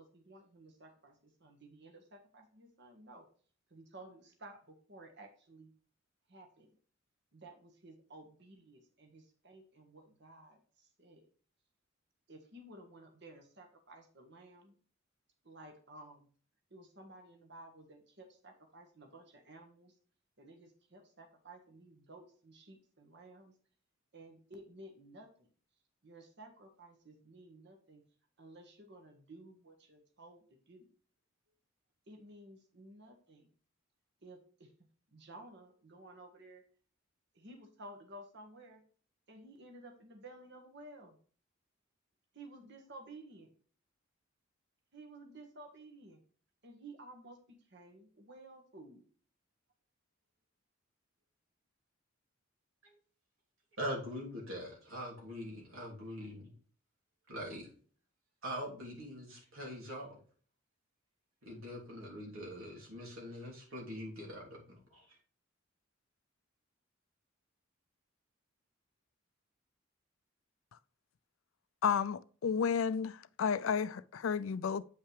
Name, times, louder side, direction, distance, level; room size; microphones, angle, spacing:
voice 1, 0.0-3.3 3.7-5.7 6.3-6.8 7.3-11.2 12.3-14.8 15.4-16.3 16.7-19.9 20.4-23.5 24.1-25.5 26.0-28.0 28.4-30.9 32.1-33.5 34.2-34.7 35.1-36.6 37.3-38.8 39.3-41.2 42.3-43.5 44.9-46.2 46.6-49.1, right 2 dB, 60° right, 1.6 m, -54 dB
voice 2, 53.8-56.5 57.3-57.7 58.4-60.2 61.4-65.0, equal, 85° right, 3.3 m, -43 dB
voice 3, 71.8-74.8, left 6 dB, 75° left, 0.4 m, -32 dB
8.6 x 5.6 x 3.3 m
head